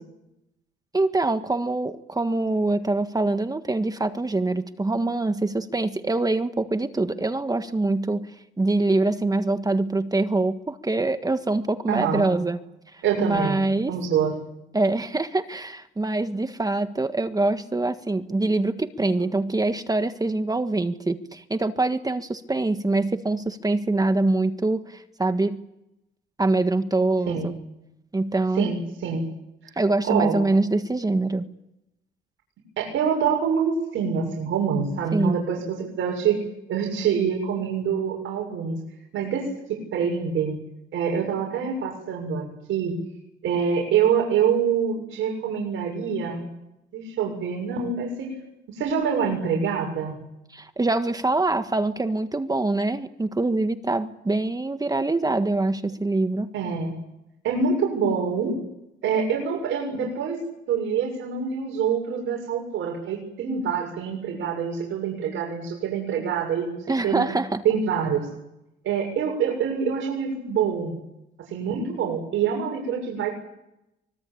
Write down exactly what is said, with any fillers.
Então, como, como eu estava falando, eu não tenho de fato um gênero, tipo romance, suspense. Eu leio um pouco de tudo. Eu não gosto muito de livro assim mais voltado para o terror, porque eu sou um pouco Ah, medrosa. eu também. Vamos Mas, lá. é, mas de fato eu gosto assim de livro que prende, então que a história seja envolvente. Então pode ter um suspense, mas se for um suspense nada muito, sabe, amedrontoso. Sim, Então, sim, sim. eu gosto mais ou menos Ó, desse gênero. é, eu adoro romancinho, assim, romance, sabe? Então Sim. depois, se você quiser, eu te, eu te recomendo alguns. Mas desses que prendem, é, eu tava até repassando aqui, é, eu, eu te recomendaria, deixa eu ver, não, esse, você já leu A Empregada? Eu já ouvi falar, falam que é muito bom, né? Inclusive tá bem viralizado, eu acho, esse livro. É, é muito bom. É, eu não, eu- depois que eu li esse, eu não li os outros dessa autora, porque aí tem vários, tem a empregada, aí não sei o que da empregada, aí não sei o que da empregada, aí não sei o que, tem vários. É, eu, eu, eu, eu achei um livro bom, assim, muito bom. E é uma leitura que vai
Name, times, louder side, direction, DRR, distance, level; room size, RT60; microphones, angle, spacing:
voice 1, 0.9-8.3 8.6-12.6 12.9-13.9 14.7-25.6 26.4-27.5 28.1-28.7 29.8-31.5 35.1-35.4 50.5-56.5 66.9-67.6, right 2 dB, 20° right, 9 dB, 1.6 m, -24 dB
voice 2, 11.9-12.3 13.0-13.6 13.9-14.3 27.3-27.5 28.6-29.3 30.0-30.4 32.8-36.4 36.7-38.8 39.1-40.6 40.9-43.0 43.4-46.4 46.9-48.3 48.7-50.1 56.5-56.9 57.4-58.6 59.0-60.4 60.7-66.8 67.0-67.2 67.6-68.3 68.8-71.0 71.5-73.3, right 6 dB, 80° right, 1 dB, 6.9 m, -25 dB
25.0 x 22.5 x 8.7 m, 0.85 s
cardioid pair, 90°, 20 cm